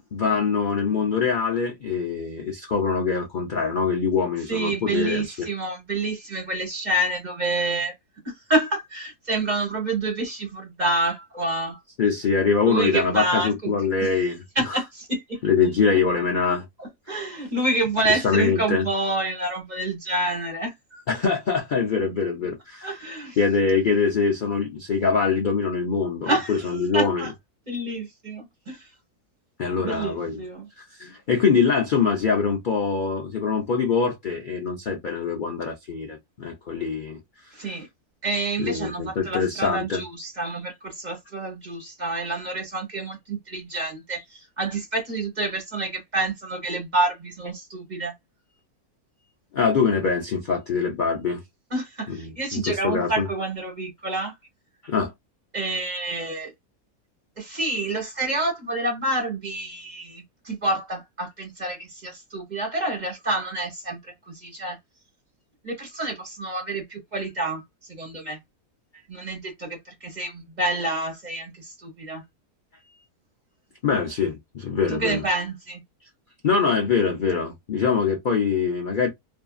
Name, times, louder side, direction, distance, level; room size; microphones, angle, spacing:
voice 1, 0.1-5.2 12.0-14.4 14.7-14.8 15.4-16.6 18.2-18.9 21.1-22.9 23.4-27.3 29.6-30.4 30.8-37.2 37.6-37.8 38.6-40.0 40.4-40.5 49.5-51.4 52.1-53.3 54.8-55.1 73.8-75.2 76.4-79.1, left 5 dB, 60° left, 0.5 m, -23 dB
voice 2, 4.5-7.9 8.2-11.8 12.6-13.7 14.0-14.1 14.5-15.4 16.8-21.0 22.8-23.4 26.2-27.3 27.7-28.9 29.8-30.7 37.5-37.9 38.2-48.1 51.7-54.4 55.5-56.5 57.4-64.8 65.6-67.6 67.9-68.4 69.1-72.2 74.9-75.8, right 2 dB, 30° right, 1.0 m, -28 dB
2.7 x 2.6 x 2.3 m
omnidirectional pair, 1.6 m